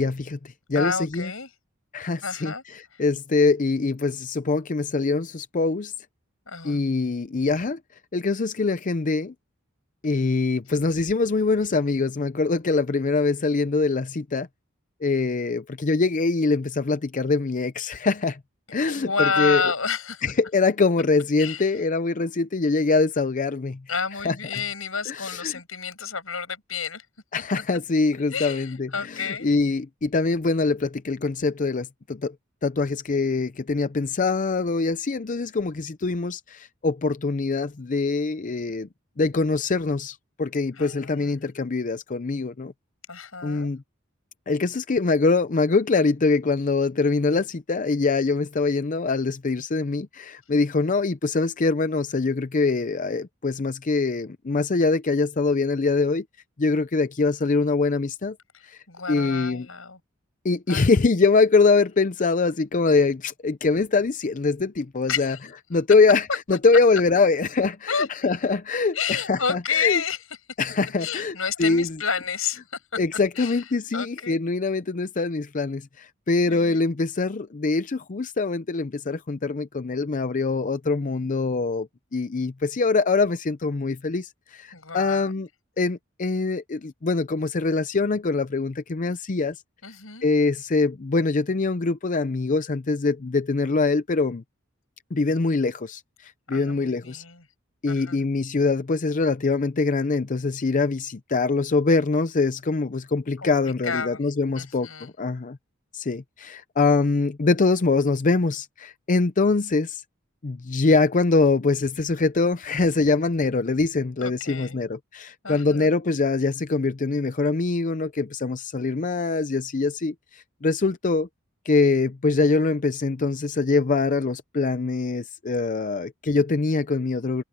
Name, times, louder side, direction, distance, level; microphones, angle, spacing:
voice 1, 0.0-1.3 1.9-5.9 6.6-7.8 8.1-9.3 10.0-14.5 15.0-18.4 18.7-19.7 20.2-23.8 24.2-24.6 25.1-25.6 27.3-32.3 32.6-38.9 39.2-42.7 43.4-43.8 44.5-56.2 56.6-58.4 58.6-58.8 59.1-59.7 60.4-65.4 65.7-70.0 70.6-72.0 73.0-85.5 85.8-89.6 90.2-94.4 95.1-97.2 97.8-105.6 105.9-110.0 110.4-121.3 121.7-127.4, left 3 dB, 40° left, 0.6 m, -23 dB
voice 2, 0.7-1.5 2.2-2.6 6.5-6.8 18.8-20.2 21.4-21.6 22.2-22.3 23.9-27.0 28.3-29.5 40.8-41.3 43.1-43.7 58.9-60.0 60.7-60.9 65.1-65.4 67.9-68.1 68.9-70.2 71.0-72.6 73.4-73.6 73.9-74.4 76.5-76.8 84.7-85.3 89.8-90.3 96.5-97.4 97.9-98.2 103.4-103.5 103.8-104.2 104.6-105.1 114.2-114.8 115.4-115.9, left 6 dB, 85° left, 6.8 m, -29 dB
head